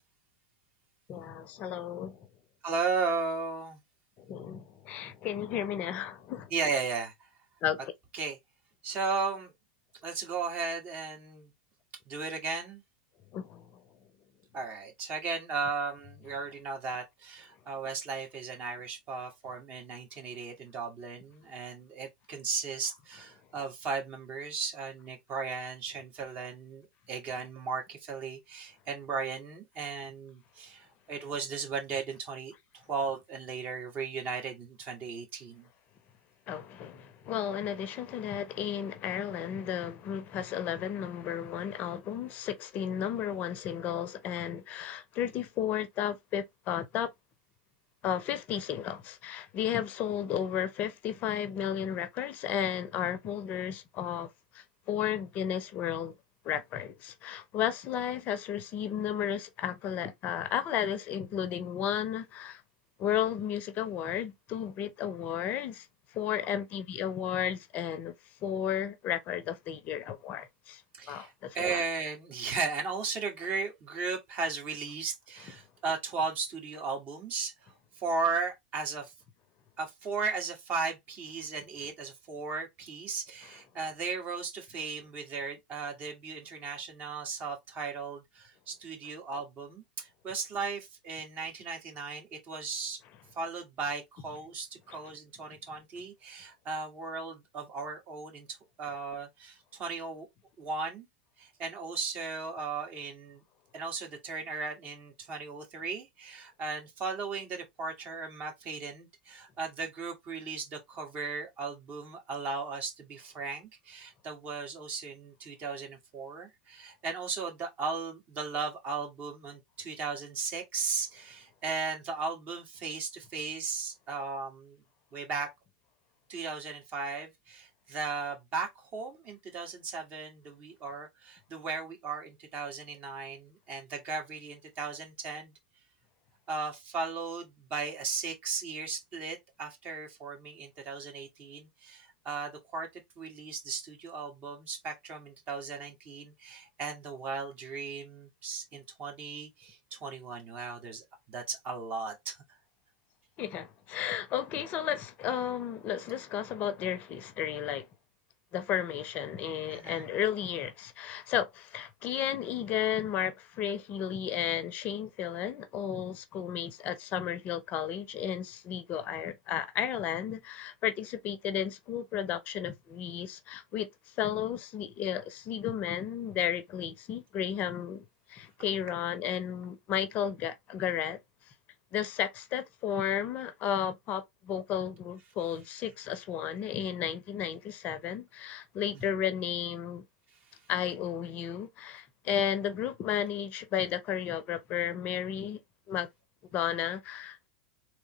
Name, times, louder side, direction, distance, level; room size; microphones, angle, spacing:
voice 1, 1.1-2.3 4.2-6.5 7.6-7.9 13.3-13.8 36.5-47.1 48.0-56.1 56.4-62.6 63.0-68.1 68.4-70.8 71.1-71.8 94.9-95.0 153.4-157.9 158.5-181.2 181.5-181.6 181.9-190.0 190.7-195.6 195.9-196.1 196.5-197.5, left 10 dB, 40° left, 0.6 m, -33 dB
voice 2, 2.6-3.8 6.5-7.1 8.1-8.4 8.8-9.5 10.0-11.5 12.0-12.8 14.5-35.7 70.9-79.1 79.8-93.0 93.3-100.3 100.6-101.1 101.4-103.4 103.7-124.8 125.1-125.5 126.3-135.5 136.5-152.3 159.7-160.1, right 4 dB, 40° right, 1.6 m, -36 dB
3.7 x 3.1 x 3.1 m
hypercardioid pair, 95°, 4 cm